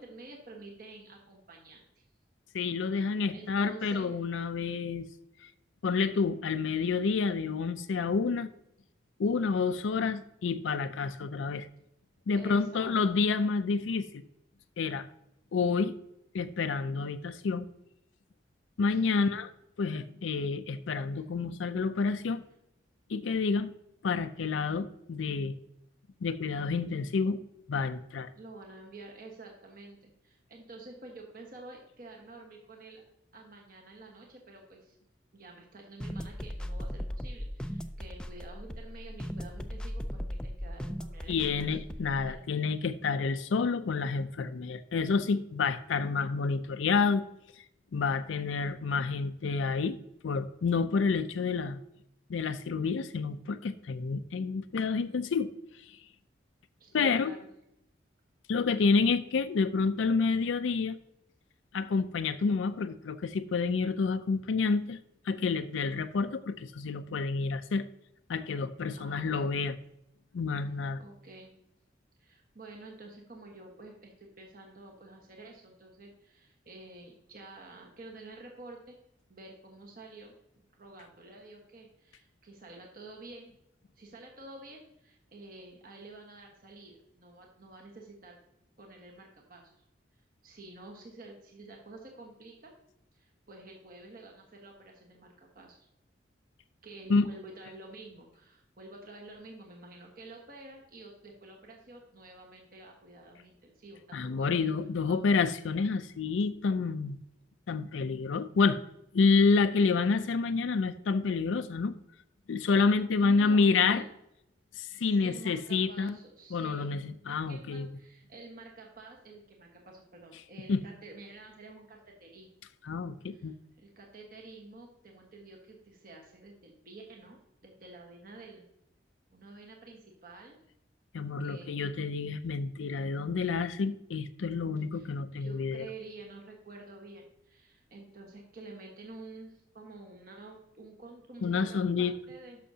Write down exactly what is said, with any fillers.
Sí, lo dejan estar, pero una vez, ponle tú, al mediodía de once a una, una o dos horas y para la casa otra vez. De pronto los días más difíciles era hoy esperando habitación, mañana pues eh, esperando cómo salga la operación y que digan para qué lado de, de cuidados intensivos va a entrar. Tiene nada, tiene que estar él solo con las enfermeras. Eso sí, va a estar más monitoreado, va a tener más gente ahí, por, no por el hecho de la, de la cirugía, sino porque está en, en cuidados intensivos. Pero lo que tienen es que de pronto al mediodía acompaña a tu mamá, porque creo que sí pueden ir dos acompañantes, a que les dé el reporte, porque eso sí lo pueden ir a hacer, a que dos personas lo vean, más nada. Ok, bueno, entonces como yo pues estoy pensando pues hacer eso, entonces eh, ya que nos den el reporte, ver cómo salió, rogándole a Dios que, que salga todo bien. Si sale todo bien, eh, a él le van a dar salida, no va, no va a necesitar poner el marcapasos. Si no, si, se, si la cosa se complica, pues el jueves le van a hacer la operación de marcapasos. Que mm. vuelvo otra vez lo mismo, vuelvo otra vez lo mismo, me imagino que lo operan y después de la operación nuevamente a cuidados intensivos. Amor, y do, dos operaciones así tan, tan peligrosas. Bueno, la que le van a hacer mañana no es tan peligrosa, ¿no? Solamente van a mirar si necesita o no lo necesita. Ah, ok. El marcapasos, el que marcapasos, perdón, el cateterismo, un cateterismo. Ah, ok. El cateterismo, tengo entendido que se hace desde el pie, ¿no? Desde la vena del, una vena principal. Mi amor, lo que yo te diga es mentira. ¿De dónde la hacen? Esto es lo único que no tengo idea. Yo creería, no recuerdo bien. Entonces que le meten un, como una, un, un una sondita.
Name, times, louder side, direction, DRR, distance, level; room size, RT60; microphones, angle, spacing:
voice 1, 0.0-2.0 2.8-4.2 12.4-12.9 18.9-19.3 21.1-21.2 28.3-33.0 33.3-35.0 35.3-41.6 42.3-42.5 56.8-57.5 69.0-69.6 71.0-71.5 72.2-79.0 79.3-80.3 80.8-83.5 84.0-88.4 88.8-89.8 90.4-92.7 93.1-95.9 96.8-104.5 105.0-105.4 113.2-114.1 115.0-117.0 117.3-122.5 123.3-128.7 129.3-130.6 131.4-131.8 134.9-135.1 135.4-142.6, right 2 dB, 50° right, 0 dB, 1.3 m, -49 dB
voice 2, 2.5-5.1 5.4-5.5 5.8-8.5 9.2-11.7 12.3-14.2 14.8-15.1 15.5-15.9 16.3-17.7 18.8-19.5 19.8-22.4 23.1-23.7 24.0-25.6 26.2-27.4 27.7-28.3 41.3-47.2 47.9-50.0 50.2-51.8 52.3-55.5 55.9-56.0 56.9-57.3 58.5-61.0 61.7-65.0 65.3-67.9 68.3-69.7 70.3-71.0 97.1-97.3 104.1-107.2 107.7-108.8 109.1-112.0 112.5-114.0 114.8-116.2 116.5-117.9 120.7-120.8 122.8-123.5 131.1-135.9 141.4-142.1, left 4 dB, 90° left, 11 dB, 0.4 m, -29 dB
sound 1, 36.0-42.3, equal, 5° left, 0.3 m, -38 dB
11.5 x 6.3 x 2.8 m, 0.80 s
head